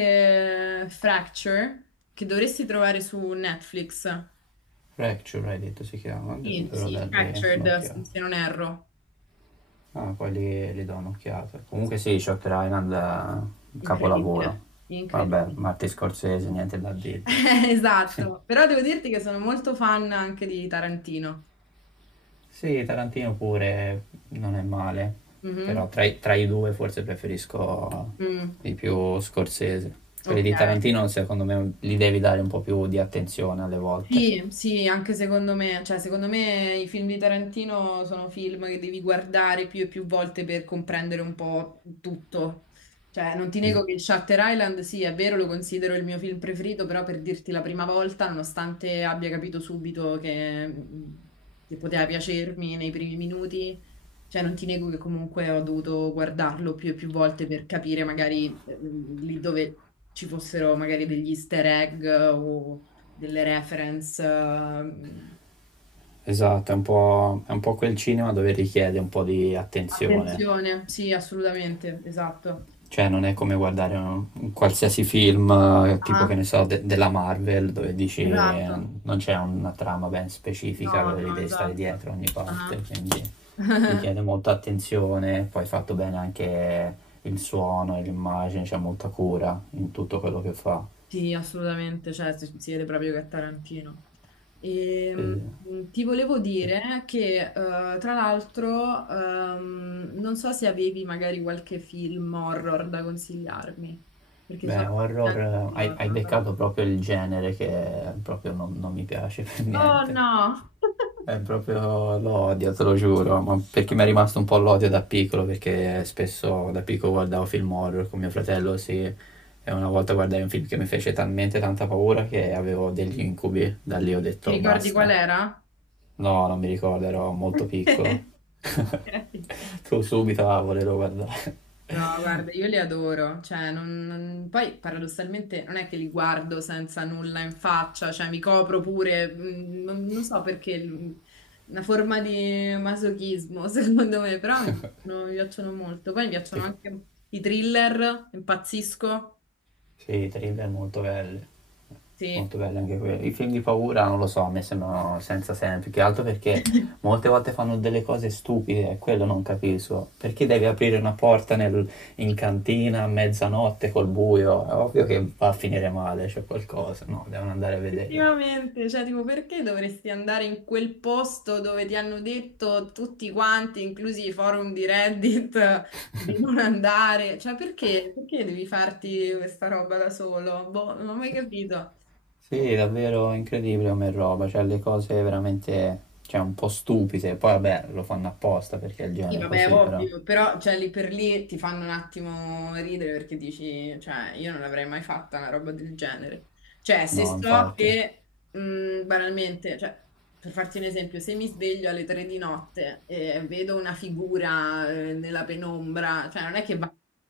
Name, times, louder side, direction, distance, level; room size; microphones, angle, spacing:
voice 1, 0.0-1.8 2.2-4.2 6.4-8.8 13.8-14.1 14.4-14.5 14.9-15.3 17.3-21.4 25.4-25.8 28.2-28.6 30.2-30.8 34.1-42.6 43.1-51.2 51.7-53.8 54.3-59.7 60.2-62.8 63.2-65.3 69.9-72.6 76.0-76.3 78.2-78.8 80.8-81.7 82.5-82.8 83.6-84.1 91.1-94.0 94.6-104.0 104.5-104.9 105.3-105.4 105.7-106.3 109.7-110.6 111.0-111.2 124.5-125.6 127.5-128.2 129.1-129.4 131.9-141.2 141.7-144.8 145.0-147.0 147.3-149.3 152.2-152.5 156.5-156.9 162.2-162.3 167.9-181.9 182.6-182.7 189.3-196.4 196.8-198.1 198.5-200.0 200.4-206.9, left 4 dB, 80° left, 0.6 m, -26 dB
voice 2, 5.0-7.7 9.9-13.5 13.7-14.5 15.1-17.2 22.6-24.0 24.3-25.1 25.7-28.1 28.6-29.9 30.3-34.0 43.6-43.8 66.2-70.4 72.9-83.3 83.9-86.9 87.2-90.8 95.2-95.5 104.6-109.9 111.3-124.8 126.2-128.1 128.6-129.1 129.5-131.5 131.9-132.4 140.1-140.2 144.5-144.7 150.1-151.4 152.3-156.6 157.0-168.2 176.1-176.3 182.5-186.0 186.3-190.0 197.1-197.7, right 2 dB, ahead, 1.3 m, -24 dB
3.4 x 2.3 x 2.4 m
head